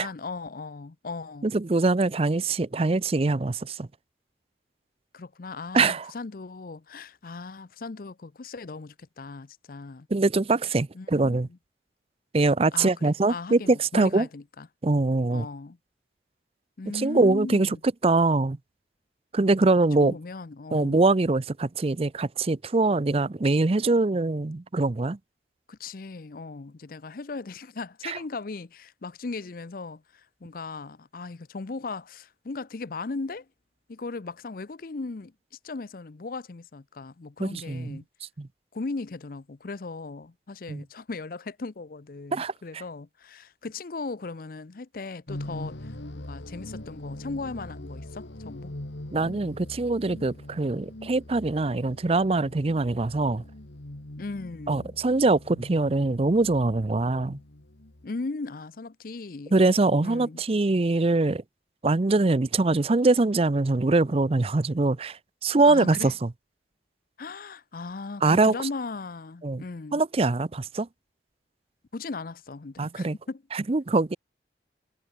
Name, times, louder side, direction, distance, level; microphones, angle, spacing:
voice 1, 0.0-1.5 5.1-10.1 10.9-11.6 12.7-14.7 15.3-15.8 16.8-17.8 20.0-21.0 25.7-33.5 33.9-35.3 35.6-38.0 38.7-48.7 54.2-54.9 58.0-59.5 60.0-60.4 65.6-66.1 67.2-70.0 71.9-73.4, left 3 dB, 50° left, 0.6 m, -37 dB
voice 2, 1.4-3.9 5.7-6.1 10.1-11.5 12.3-14.3 14.8-15.5 16.9-17.8 18.0-18.6 19.3-20.1 20.7-25.2 28.0-28.2 37.4-38.0 38.4-38.5 40.7-40.8 42.3-42.5 49.1-53.4 54.7-57.4 59.5-61.4 61.8-66.3 68.2-68.5 69.4-69.6 69.9-70.9 72.8-73.1 73.5-74.2, right 3 dB, 30° right, 0.5 m, -23 dB
sound 1, 45.3-58.1, left 1 dB, 80° left, 2.1 m, -42 dB
head